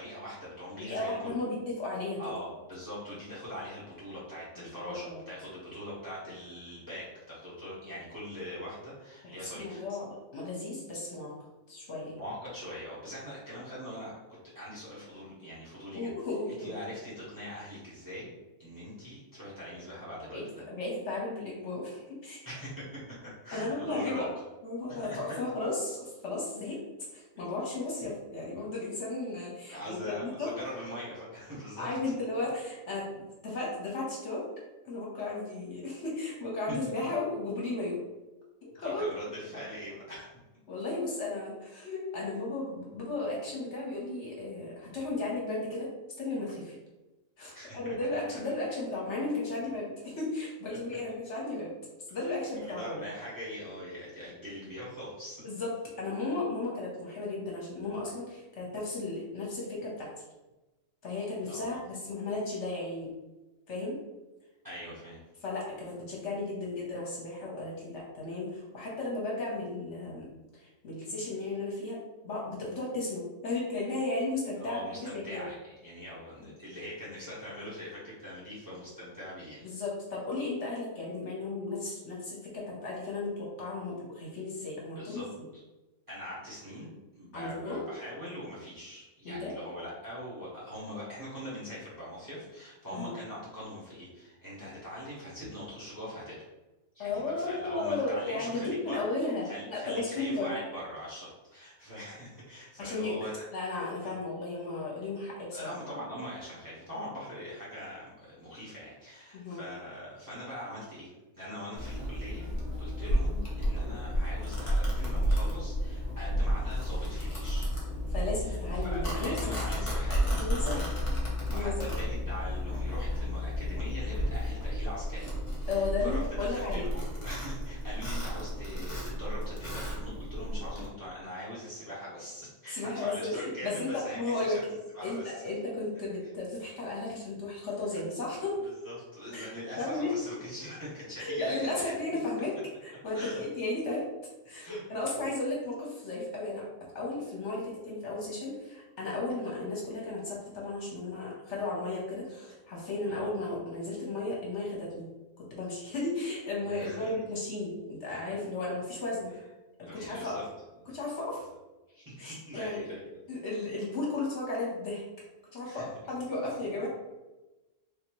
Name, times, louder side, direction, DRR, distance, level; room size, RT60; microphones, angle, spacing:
voice 1, 0.0-1.4 2.2-10.0 12.2-14.1 14.4-16.1 16.5-18.3 18.6-20.6 22.4-24.4 24.9-25.4 29.7-31.9 36.7-36.8 38.8-40.3 47.5-48.4 52.1-55.4 61.5-61.7 64.6-65.2 72.6-72.7 74.6-79.6 84.9-85.3 86.1-96.4 96.9-99.0 99.4-103.4 104.0-104.1 105.5-112.5 112.8-117.7 118.4-118.6 118.8-120.8 121.5-125.3 125.7-134.7 134.9-135.3 137.9-138.0 138.5-141.9 143.1-143.4 144.6-145.3 153.0-153.3 156.6-157.1 159.8-160.5 160.8-160.9 161.9-162.2 162.5-163.2 165.6-165.9, equal, 15° right, -8 dB, 1.1 m, -42 dB
voice 2, 0.7-2.2 4.6-5.2 9.2-10.0 10.3-11.3 11.7-12.2 15.9-16.8 20.3-22.4 23.5-24.3 24.6-26.8 27.1-30.5 31.8-34.4 34.8-38.0 38.6-39.0 40.7-45.9 46.2-46.7 47.4-51.7 52.1-53.0 55.4-55.7 56.0-60.1 61.0-63.1 63.7-64.0 65.4-75.5 79.6-85.3 87.3-87.8 89.2-89.5 92.9-93.1 97.0-100.6 102.8-103.2 103.5-105.7 109.3-109.6 118.1-119.6 120.3-120.8 121.5-121.9 125.7-126.9 132.7-134.6 135.0-138.6 139.3-139.5 139.8-140.1 141.2-142.5 142.8-144.0 144.4-146.6 146.9-155.1 155.4-159.4 159.8-160.4 160.9-161.4 162.2-162.9 163.3-165.0 165.5-166.9, left 2 dB, 60° left, -4 dB, 1.1 m, -34 dB
Domestic sounds home sounds, 111.8-130.9, equal, 25° left, 0.9 m, -32 dB
3.5 x 2.8 x 3.0 m, 1.1 s
omnidirectional pair, 1.4 m